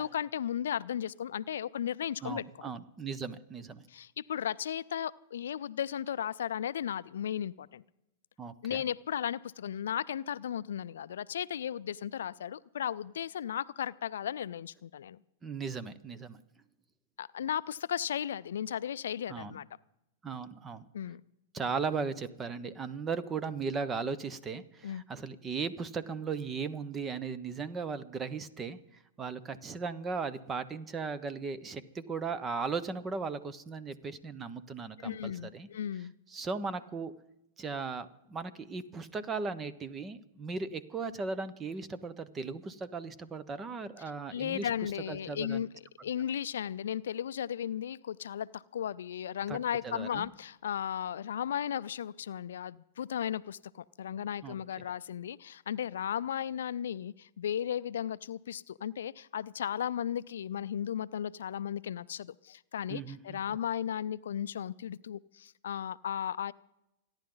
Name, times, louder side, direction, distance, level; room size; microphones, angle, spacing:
voice 1, 0.0-2.7 3.9-7.8 8.6-15.2 17.2-19.7 20.9-21.2 24.8-25.0 35.0-36.1 44.3-45.7 46.0-66.5, left 9 dB, 80° left, 0.4 m, -35 dB
voice 2, 2.2-3.9 8.4-8.8 15.4-16.4 19.3-19.5 20.2-20.9 21.5-28.8 29.2-35.7 36.3-37.1 37.6-45.6 49.5-49.6 49.8-50.3 54.4-54.9 62.9-63.6, right 5 dB, 20° right, 1.1 m, -37 dB
28.0 x 10.5 x 3.9 m
hypercardioid pair, 115°, 0 cm